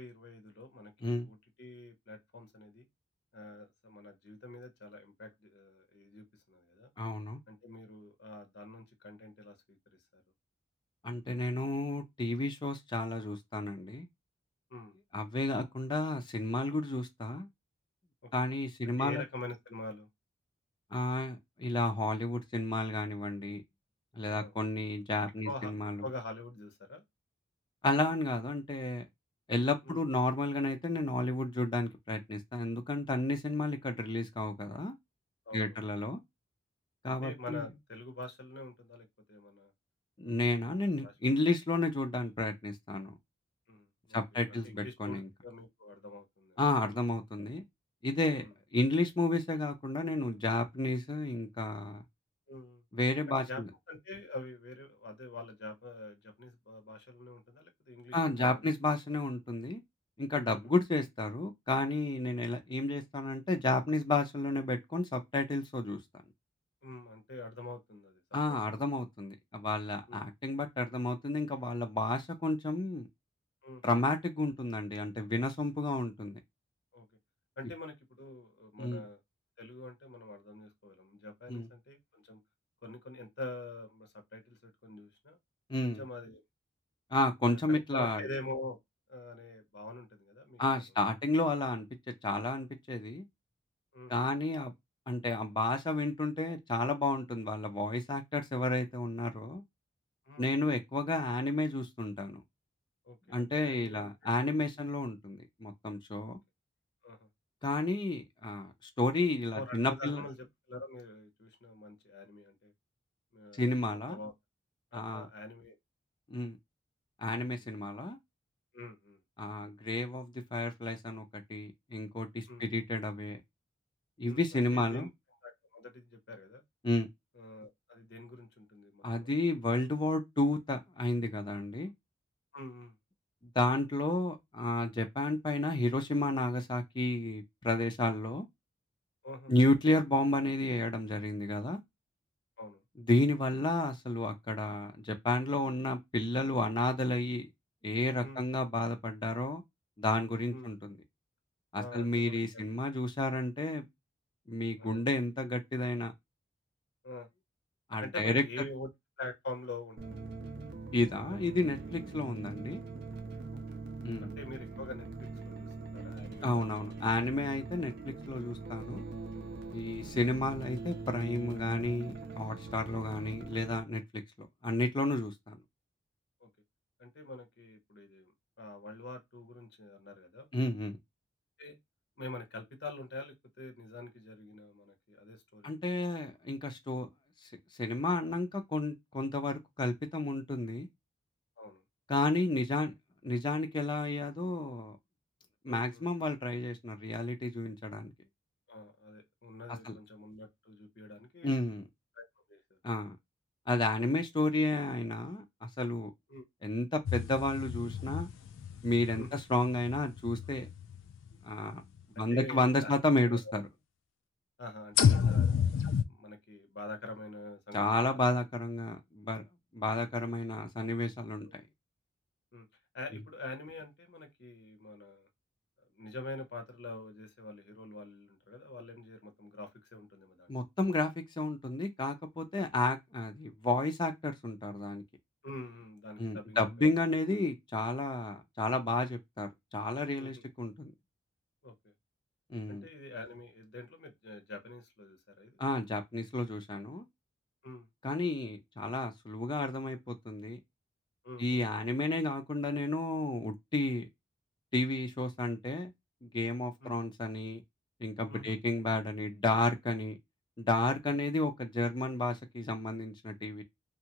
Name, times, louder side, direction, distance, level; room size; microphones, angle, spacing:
voice 1, 0.0-2.9 3.3-6.9 7.5-9.8 10.1-10.2 14.7-14.9 18.2-18.5 19.0-20.1 24.3-24.5 25.4-25.7 26.0-27.0 29.8-30.0 35.5-35.8 37.0-39.7 40.2-40.5 41.0-41.1 43.7-44.2 44.5-46.6 48.4-48.5 52.5-52.8 53.3-53.6 53.9-58.7 60.5-60.7 66.8-68.2 68.5-68.6 70.1-70.2 73.6-73.8 76.9-77.1 77.6-79.2 79.6-82.4 82.8-85.4 85.8-86.4 87.5-88.8 89.1-90.8 93.9-94.2 100.3-100.5 103.1-104.1 106.2-106.3 107.0-107.3 109.5-112.7 113.3-113.7 114.1-114.3 114.9-115.8 117.6-117.7 118.7-119.2 122.5-122.6 124.2-125.1 125.4-126.6 127.4-129.3 132.5-133.0 139.2-139.5 142.6-142.8 148.2-148.6 150.5-150.7 151.7-152.7 154.8-155.0 157.0-157.3 158.0-158.9 159.2-160.4 163.7-163.8 164.2-166.9 169.9-170.1 172.9-173.1 176.4-176.5 177.0-178.3 178.6-180.5 181.6-181.8 182.2-186.3 191.6-191.8 195.7-196.1 198.7-201.5 202.2-202.6 204.0-204.2 206.3-206.5 209.2-209.4 212.3-213.4 214.6-215.5 216.1-218.4 222.5-222.7 222.9-225.3 225.8-230.5 235.4-237.0 240.2-240.4 241.6-241.9 242.7-245.6 247.6-247.9 251.2-251.7 256.8-257.0 258.3-258.6 260.9-261.2, left 2 dB, 60° left, 0.7 m, -45 dB
voice 2, 7.0-7.4 11.0-14.1 15.1-17.5 18.3-19.2 20.9-23.6 24.2-26.0 27.8-29.0 29.5-34.9 35.5-36.2 37.0-37.6 40.2-43.1 44.1-45.3 46.6-47.6 48.0-48.4 48.7-52.0 52.9-53.7 58.1-59.8 60.2-66.0 68.3-73.1 73.8-76.4 78.8-79.0 81.5-81.7 85.7-86.0 87.1-88.2 90.6-91.9 92.2-93.2 94.1-94.7 95.1-99.6 100.4-102.4 103.3-106.4 107.6-108.7 109.0-110.2 113.6-114.2 114.9-115.3 116.3-116.6 117.2-118.2 119.4-123.4 124.2-125.1 126.8-127.1 129.0-131.9 133.6-138.5 139.5-141.8 143.1-147.5 147.8-149.6 150.0-151.0 151.7-153.9 154.5-156.1 157.9-158.4 160.9-162.8 164.0-164.3 166.4-169.0 169.7-174.0 174.4-175.6 180.5-181.0 185.6-187.1 187.8-190.9 192.1-192.9 193.2-195.0 195.6-198.1 199.8-199.9 201.4-201.9 202.8-203.2 203.7-206.1 206.6-208.3 208.8-210.7 211.4-211.8 212.2-213.6 217.7-219.4 219.7-221.6 230.5-235.0 236.2-240.9 242.5-242.8 245.6-247.1 248.0-250.6 251.4-254.1 254.7-255.9 256.2-257.6 258.0-260.2 260.6-263.6, left 2 dB, 25° left, 0.5 m, -32 dB
sound 1, 160.0-173.8, right 3 dB, 60° right, 0.5 m, -43 dB
sound 2, 207.1-211.3 212.0-212.1 215.0-216.0, left 7 dB, 85° left, 0.3 m, -30 dB
2.7 x 2.3 x 2.9 m
head